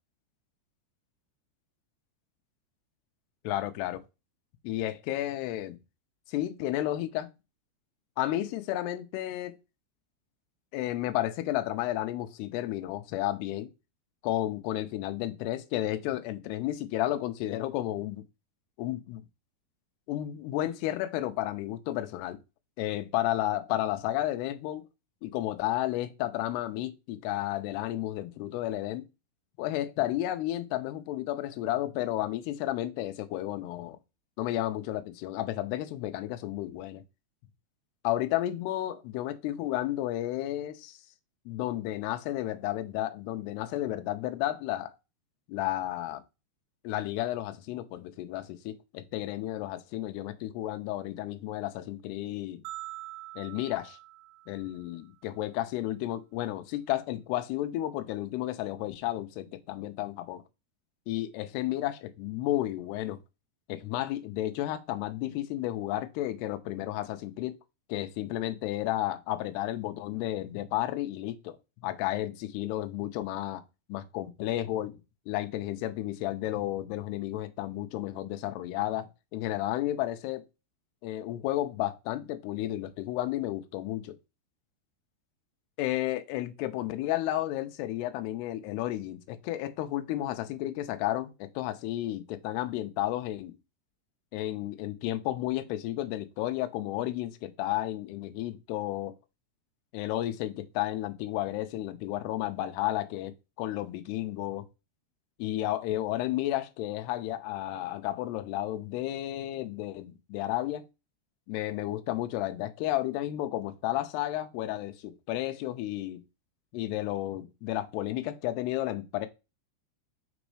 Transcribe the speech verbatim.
Claro, claro. Y es que sí, tiene lógica. A mí, sinceramente, eh, me parece que la trama del Animus sí terminó, o sea, bien, con, con el final del tres, que de hecho el tres ni siquiera lo considero como un, un, un buen cierre, pero para mi gusto personal. Eh, para la, para la saga de Desmond y como tal, esta trama mística del Animus, del fruto del Edén, pues estaría bien, tal vez un poquito apresurado, pero a mí, sinceramente, ese juego no, no me llama mucho la atención, a pesar de que sus mecánicas son muy buenas. Ahorita mismo yo me estoy jugando es donde nace de verdad, verdad, donde nace de verdad, verdad la, la, la Liga de los Asesinos, por decirlo así, sí, este gremio de los asesinos. Yo me estoy jugando ahorita mismo el Assassin's Creed, el Mirage, el que fue casi el último, bueno, sí, casi, el cuasi último, porque el último que salió fue el Shadows, el que está ambientado en Japón. Y ese Mirage es muy bueno. Es más, di- de hecho, es hasta más difícil de jugar que, que los primeros Assassin's Creed, que simplemente era apretar el botón de, de parry y listo. Acá el sigilo es mucho más, más complejo, la inteligencia artificial de, los de los enemigos está mucho mejor desarrollada. En general, a mí me parece eh, un juego bastante pulido y lo estoy jugando y me gustó mucho. Eh, el que pondría al lado de él sería también el, el Origins. Es que estos últimos Assassin's Creed que sacaron, estos así que están ambientados en, en, en tiempos muy específicos de la historia, como Origins que está en, en Egipto, el Odyssey que está en la antigua Grecia, en la antigua Roma, el Valhalla que es con los vikingos, y a- eh, ahora el Mirage que es allá- a- acá por los lados de, de, de Arabia. Me, me gusta mucho. La verdad es que ahorita mismo, como está la saga, fuera de sus precios y, y de, lo, de las polémicas que ha tenido la empresa,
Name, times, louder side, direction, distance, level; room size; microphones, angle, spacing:
voice 1, 3.4-4.0 4.6-5.8 6.3-7.3 8.2-9.6 10.7-13.7 14.2-18.2 18.8-19.2 20.1-22.4 22.8-24.8 25.2-29.1 29.6-34.0 34.4-37.0 38.0-41.0 41.5-44.9 45.5-46.2 46.8-52.6 53.4-54.0 54.5-60.4 61.1-63.2 63.7-67.6 67.9-71.6 71.8-73.6 73.9-80.4 81.0-84.2 85.8-93.6 94.3-99.1 99.9-104.7 105.4-110.8 111.5-116.2 116.7-119.3, left 14 dB, 80° left, 2.6 m, -32 dB
sound 1, 52.6-55.0, right 17 dB, 80° right, 2.4 m, -44 dB
6.2 x 4.0 x 4.8 m
omnidirectional pair, 5.1 m